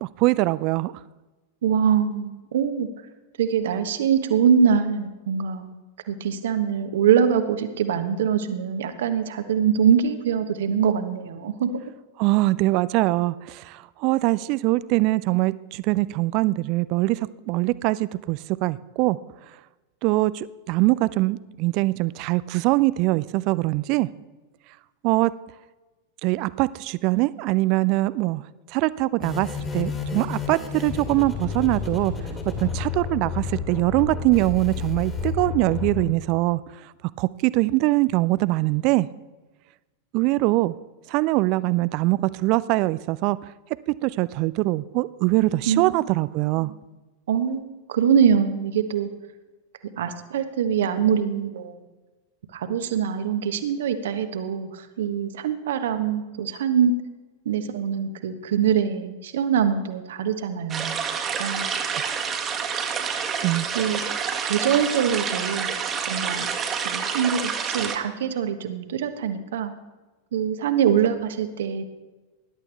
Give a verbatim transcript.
막 보이더라고요. 와. 오 되게 날씨 좋은 날 뭔가 그 뒷산을 올라가고 싶게 만들어 주는 약간의 작은 동기부여도 되는 것 같네요. 아 네 맞아요. 어 날씨 좋을 때는 정말 주변의 경관들을 멀리서 멀리까지도 볼 수가 있고 또 주 나무가 좀 굉장히 좀 잘 구성이 되어 있어서 그런지 어 저희 아파트 주변에 아니면은 뭐 차를 타고 나갔을 때 정말 아파트를 조금만 벗어나도 어떤 차도를 나갔을 때 여름 같은 경우는 정말 이 뜨거운 열기로 인해서 막 걷기도 힘든 경우도 많은데 의외로 산에 올라가면 나무가 둘러싸여 있어서 햇빛도 절 덜 들어오고 의외로 더 음. 시원하더라고요. 어 그러네요. 이게 또 그 아스팔트 위에 아무리 뭐 가로수나 이런 게 심겨 있다 해도 이 산바람 또 산에서 오는 그 그늘의 시원함은 또 다르잖아요. 어 네. 또 계절별로도 정말 그 산이 특히 사계절이 좀 뚜렷하니까 그 산에 올라가실 때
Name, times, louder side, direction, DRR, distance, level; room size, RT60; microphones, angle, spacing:
voice 1, 0.0-1.0 12.2-19.2 20.0-24.1 25.0-25.3 26.2-28.4 28.7-29.5 29.7-32.1 32.6-36.9 37.2-39.1 40.1-40.7 41.1-43.4 43.9-46.7 61.9-62.1 63.4-63.7, right 20 dB, 40° right, 18 dB, 0.4 m, -23 dB
voice 2, 1.6-2.9 3.4-5.7 6.1-11.8 45.7-46.1 46.6-46.7 47.3-49.1 50.0-51.8 52.5-56.9 57.4-61.0 61.4-61.8 63.7-64.0 64.4-65.7 66.1-66.5 66.8-69.7 70.3-71.8, right 7 dB, 60° right, 9 dB, 1.1 m, -23 dB
sound 1, 29.2-36.0, left 5 dB, 20° left, 2.8 m, -31 dB
sound 2, 60.7-68.0, right 6 dB, 25° right, 1.5 m, -28 dB
20.0 x 11.0 x 3.4 m, 1.2 s
figure-of-eight pair, 90°, 0 cm